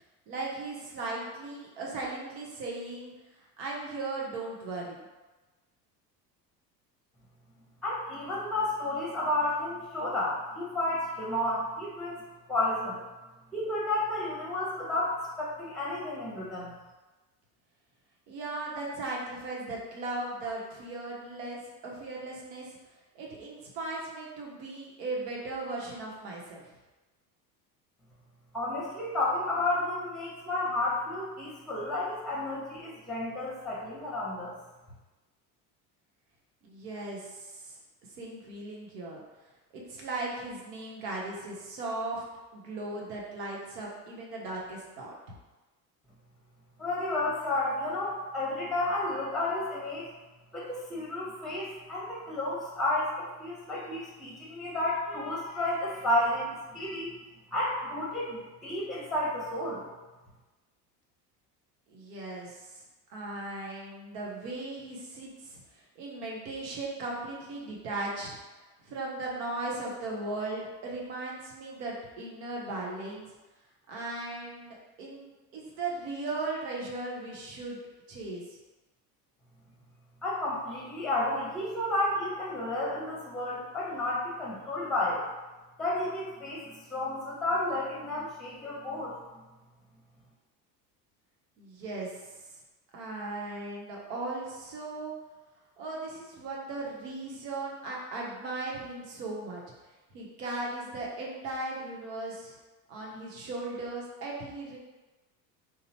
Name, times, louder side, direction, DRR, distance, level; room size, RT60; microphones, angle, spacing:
voice 1, 0.3-4.9 18.3-22.8 23.1-26.7 36.6-37.8 38.1-39.2 39.7-42.2 42.5-45.3 61.9-62.8 63.1-73.2 73.9-77.8 78.1-78.6 91.6-92.4 92.9-95.1 95.8-99.6 100.1-102.6 102.9-104.8, right 2 dB, 80° right, -2 dB, 0.8 m, -37 dB
voice 2, 7.8-12.2 12.5-13.0 13.5-16.7 28.5-34.5 46.8-50.1 50.5-53.1 53.4-57.1 57.5-59.8 80.2-85.2 85.8-89.2, left 1 dB, ahead, -5 dB, 0.8 m, -31 dB
2.8 x 2.0 x 2.8 m, 1.1 s
hypercardioid pair, 75°, 47 cm